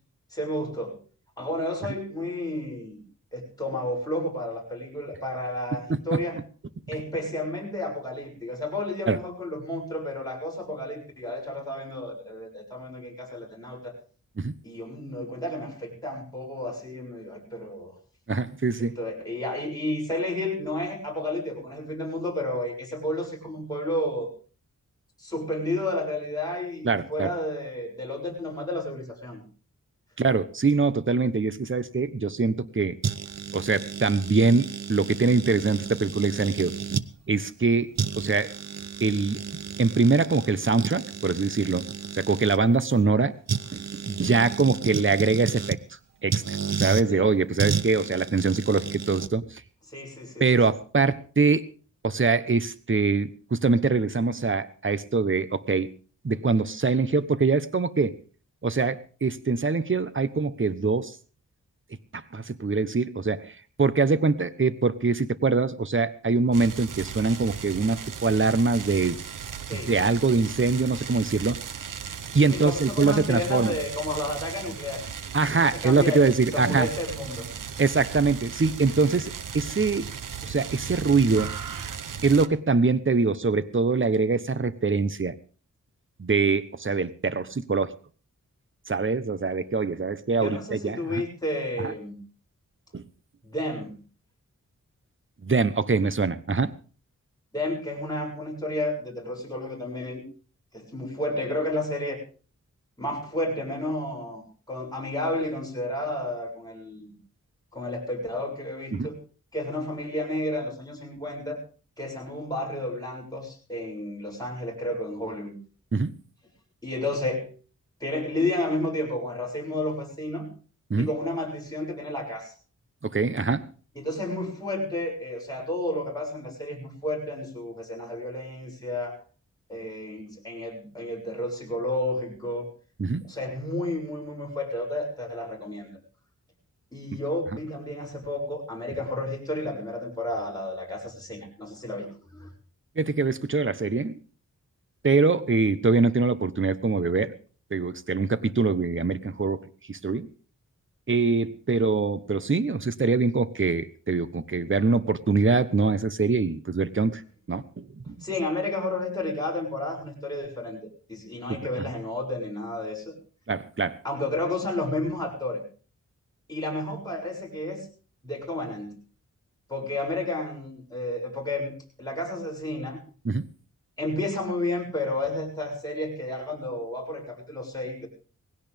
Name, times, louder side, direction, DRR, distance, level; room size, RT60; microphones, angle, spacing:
voice 1, 0.3-1.0 1.4-3.0 3.3-6.4 6.9-13.9 14.6-17.9 19.0-24.3 25.2-29.4 47.1-47.3 49.9-50.4 69.7-69.9 72.5-75.1 75.5-77.5 90.4-92.2 93.4-94.0 97.5-100.2 100.7-102.2 103.0-107.2 107.7-109.2 109.5-111.6 112.0-115.6 116.8-117.5 118.0-120.5 121.0-122.5 124.0-129.1 129.7-132.7 133.2-135.9 136.9-142.5 158.2-160.8 161.1-163.2 164.0-165.6 166.5-167.9 168.2-169.0 169.7-173.0 174.0-178.1, left 1 dB, 10° left, -2 dB, 7.2 m, -31 dB
voice 2, 18.3-19.0 26.8-27.3 30.2-33.0 33.5-37.0 37.3-37.9 38.2-38.5 39.0-41.8 42.1-43.3 43.7-45.8 46.2-49.6 50.4-51.7 52.0-55.9 56.2-58.2 58.6-61.2 62.1-69.2 69.7-71.6 72.3-73.8 75.3-76.9 77.8-80.1 80.4-81.6 82.2-85.3 86.2-87.9 88.9-91.2 91.8-91.9 92.9-93.0 95.4-96.7 108.9-109.1 115.9-116.1 120.9-121.1 123.0-123.7 133.0-133.2 143.0-144.2 145.0-147.3 147.7-149.6 149.9-150.3 151.1-157.2 157.5-158.1 161.8-161.9 163.5-164.0 173.2-173.5, right 4 dB, 40° right, 14 dB, 1.1 m, -24 dB
sound 1, 33.0-37.1 37.6-37.7 38.0-42.6 43.5-45.8 46.3-47.1 47.6-49.3, right 6 dB, 55° right, 0.7 m, -32 dB
sound 2, 66.5-82.5, right 7 dB, 90° right, 1.0 m, -37 dB
19.5 x 17.0 x 3.6 m, 0.39 s
wide cardioid pair, 60°, 31 cm